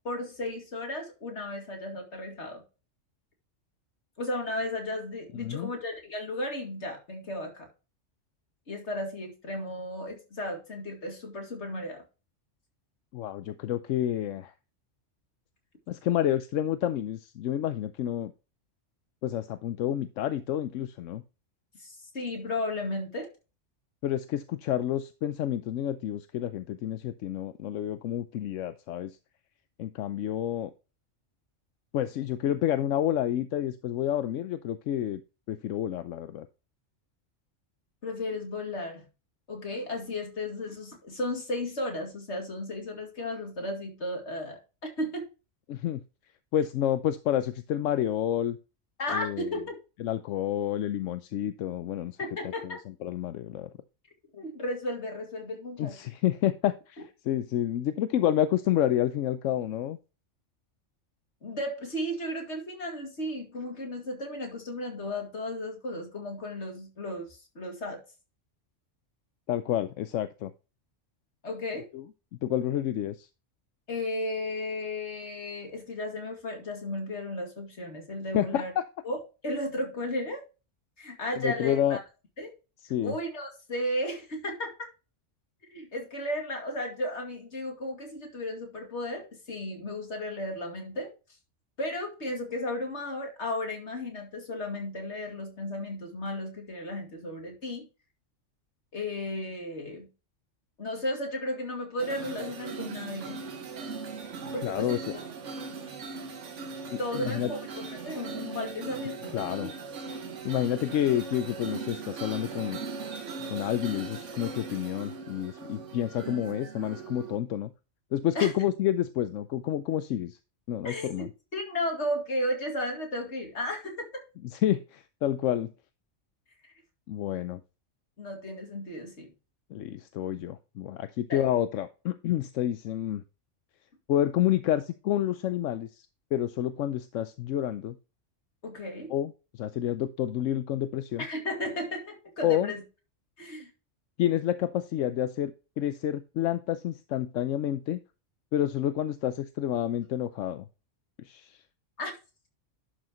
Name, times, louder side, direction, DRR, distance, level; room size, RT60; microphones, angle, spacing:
voice 1, 0.0-2.6 4.2-7.7 8.7-12.0 21.8-23.3 38.0-39.0 39.5-45.3 49.0-49.8 52.2-52.8 54.3-56.0 61.4-68.0 71.4-71.9 73.9-78.7 79.0-79.2 79.4-80.4 81.0-82.0 82.4-82.5 83.0-84.7 85.7-91.1 91.8-97.9 98.9-100.1 100.8-103.4 104.5-105.0 107.0-107.7 108.0-109.7 118.3-118.5 120.8-121.3 121.5-124.2 128.2-129.3 131.3-131.4 138.6-139.1 141.2-142.8 143.4-143.7 152.0-152.1, left 1 dB, 65° left, 2 dB, 2.6 m, -34 dB
voice 2, 5.3-5.7 13.1-14.5 15.9-18.3 19.2-21.2 24.0-29.2 29.8-30.7 31.9-35.2 35.5-36.5 45.7-46.0 46.5-48.6 49.1-49.5 50.0-52.2 52.6-52.8 53.0-53.7 55.8-60.0 69.5-70.5 71.9-72.0 72.4-73.3 78.3-78.8 81.4-82.0 82.9-83.1 104.6-105.0 106.9-107.5 109.3-109.7 110.4-112.8 113.5-117.7 118.1-120.4 120.7-121.3 124.5-125.7 127.1-127.6 129.7-133.2 134.1-135.9 136.3-138.0 139.1-141.2 142.4-142.7 144.2-145.5 145.8-148.0 148.5-150.6 151.3-151.6, left 11 dB, 90° left, 11 dB, 1.0 m, -29 dB
sound 1, 102.0-117.4, right 4 dB, 75° right, 1.5 m, -39 dB
11.0 x 6.0 x 3.0 m, 0.31 s
omnidirectional pair, 1.3 m